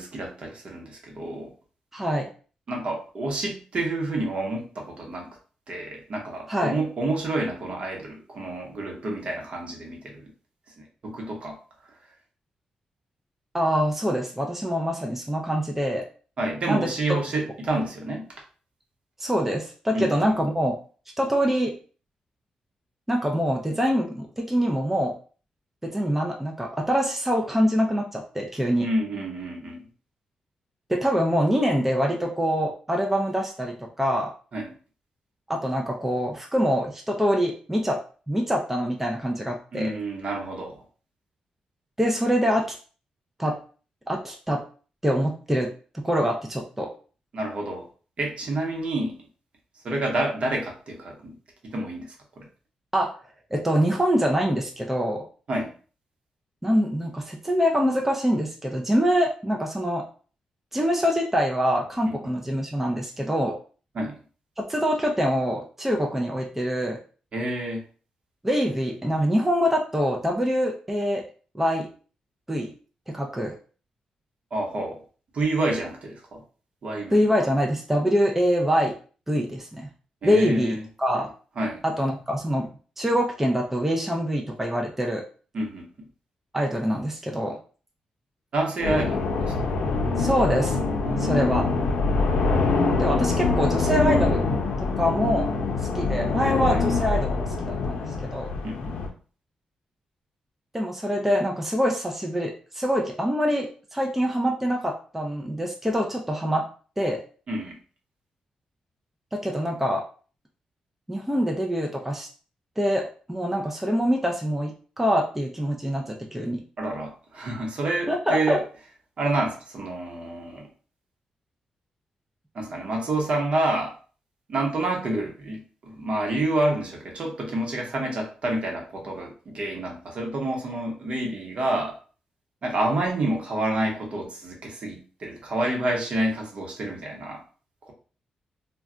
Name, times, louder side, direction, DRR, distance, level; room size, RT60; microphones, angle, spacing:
voice 1, 0.0-1.5 2.7-5.3 5.7-10.1 10.8-11.5 16.4-18.2 19.9-20.2 28.8-29.8 34.5-34.7 39.7-40.8 47.3-47.9 48.2-49.1 49.8-51.3 51.6-52.1 52.4-52.5 55.5-55.7 62.2-62.3 63.9-64.1 67.3-67.9 74.5-75.0 75.3-76.4 76.8-77.2 80.2-80.8 81.6-81.8 85.5-85.9 88.5-89.5 91.0-91.5 96.7-96.8 98.6-98.9 107.5-107.8 116.8-118.6 119.2-120.6 122.5-123.9 124.5-131.9 132.6-137.4 137.9-138.0, right 2 dB, 50° right, 0 dB, 0.9 m, -28 dB
voice 2, 1.9-2.3 6.5-6.8 13.5-16.0 16.7-16.9 19.2-20.8 21.2-21.7 23.1-25.2 25.8-28.9 30.9-34.3 35.5-38.0 38.3-39.9 42.0-42.8 43.4-43.6 44.1-44.6 45.0-46.9 52.9-53.1 53.5-55.3 56.6-60.0 60.7-63.6 64.6-67.0 68.4-71.2 71.5-71.9 72.5-72.7 73.1-73.5 77.1-78.9 79.3-79.9 80.2-81.3 81.8-82.7 83.0-85.2 86.5-87.6 90.2-90.8 91.2-91.6 93.0-94.4 94.8-95.5 95.9-98.5 100.7-106.7 107.0-107.2 109.3-110.0 111.1-112.3 112.8-116.6 118.1-118.6, equal, 10° right, 0 dB, 0.4 m, -25 dB
sound 1, 88.8-99.1, left 3 dB, 80° left, 0.6 m, -24 dB
2.2 x 2.2 x 3.7 m, 0.39 s
cardioid pair, 95°, 2 cm